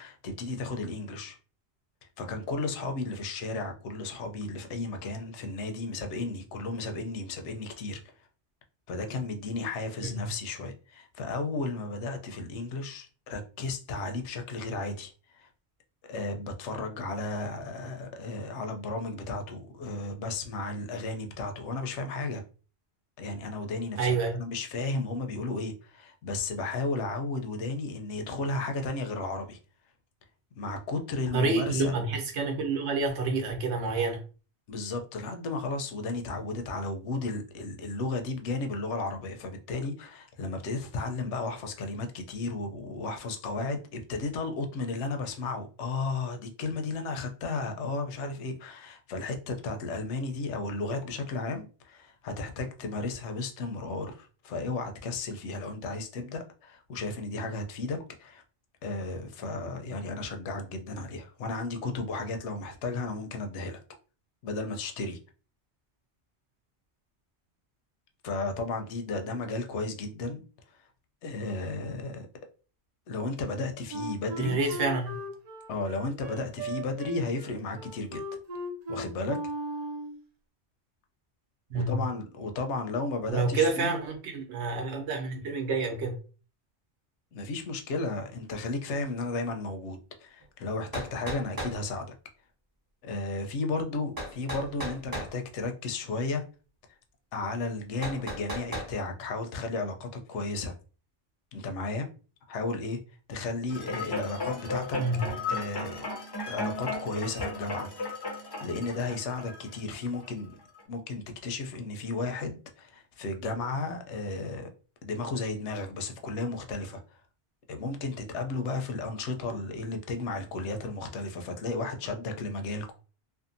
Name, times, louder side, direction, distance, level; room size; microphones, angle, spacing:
voice 1, 0.0-1.4 2.2-8.0 8.9-15.5 16.1-22.4 23.2-29.6 30.5-32.0 34.7-58.4 58.8-63.8 64.4-65.2 68.2-70.4 71.2-72.3 73.1-74.6 75.7-78.2 78.9-79.4 81.7-84.0 87.3-92.1 93.0-96.4 97.3-100.7 101.5-102.1 102.5-103.0 103.3-105.0 105.5-106.1 106.5-108.2 108.6-110.5 110.9-114.7 115.0-117.2 117.7-122.9, left 3 dB, 85° left, 0.9 m, -34 dB
voice 2, 24.0-24.4 31.3-34.2 74.4-75.2 81.7-82.0 83.3-86.1 105.0-105.2, right 3 dB, 75° right, 1.0 m, -28 dB
Wind instrument woodwind instrument, 73.9-80.2, right 1 dB, 55° right, 0.5 m, -37 dB
sound 1, 90.4-90.5 90.9-91.8 94.2-95.3 98.0-98.9, equal, 20° right, 0.9 m, -35 dB
sound 2, 103.7-110.3 110.8-110.9, left 3 dB, 35° left, 0.4 m, -35 dB
2.7 x 2.3 x 2.5 m
omnidirectional pair, 1.2 m